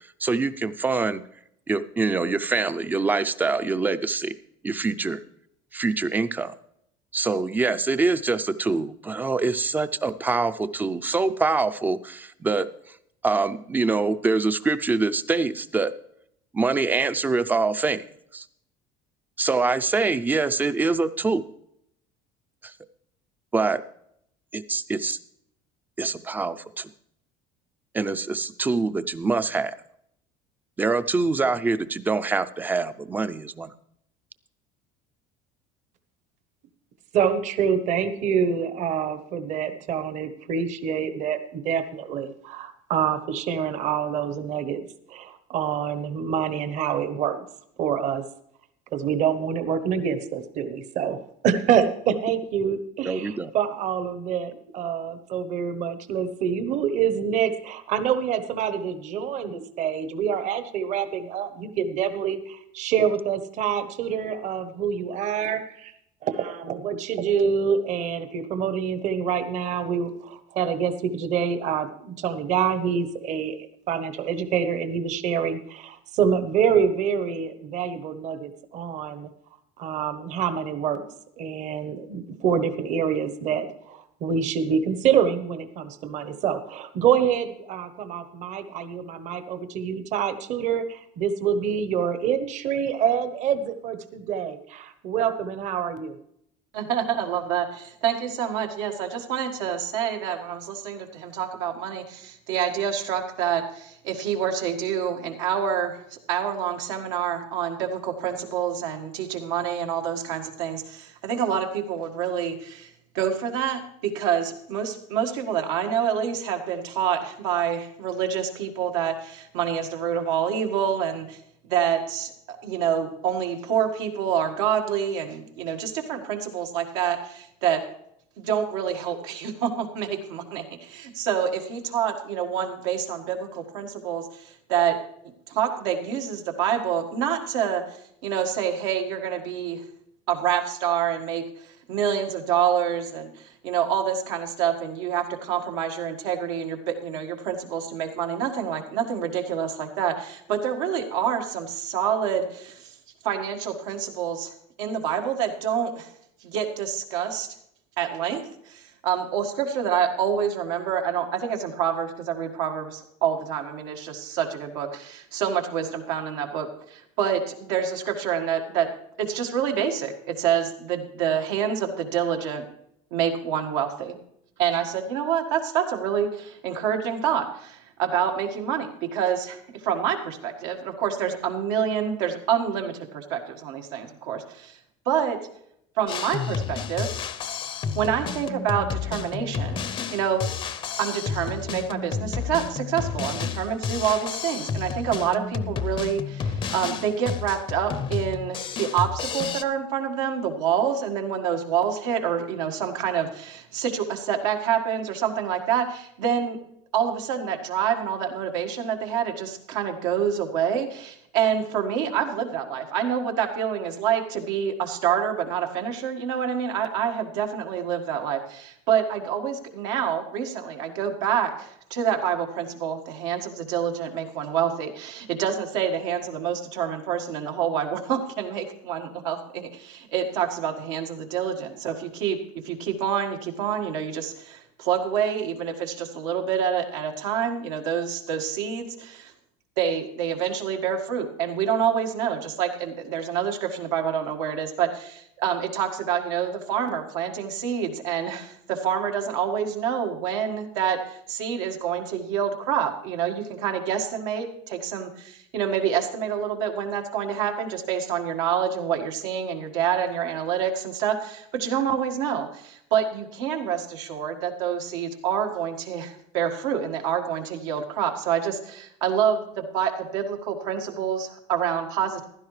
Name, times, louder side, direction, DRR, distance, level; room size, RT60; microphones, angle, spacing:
voice 1, 0.2-1.2 1.7-4.3 4.6-5.2 5.7-6.5 7.1-12.7 13.2-15.9 16.5-18.0 18.3-18.5 19.4-21.5 22.6-22.7 23.5-23.8 24.5-25.2 26.0-26.9 27.9-29.7 30.8-33.7 53.1-53.5, right 3 dB, 10° right, 13 dB, 0.4 m, -24 dB
voice 2, 37.1-47.4 47.8-48.2 48.9-65.9 66.2-73.6 73.9-79.3 79.8-81.1 81.4-96.1, right 8 dB, 50° right, 10 dB, 1.0 m, -26 dB
voice 3, 96.7-106.0 106.3-112.9 113.1-121.4 121.7-127.8 128.4-135.0 135.5-137.8 138.2-139.8 140.3-141.4 141.9-152.9 153.2-154.5 154.8-156.1 156.4-157.5 158.0-168.9 169.2-172.7 173.1-174.2 174.6-184.8 185.0-185.4 186.0-187.1 187.9-189.8 190.1-190.7 191.0-206.6 206.9-232.4 232.6-239.3 239.8-272.2, right 8 dB, 90° right, 3 dB, 1.7 m, -27 dB
Drum kit, 186.1-199.6, left 6 dB, 35° left, 0.6 m, -31 dB
15.0 x 12.0 x 3.2 m, 0.73 s
cardioid pair, 140°, 15 cm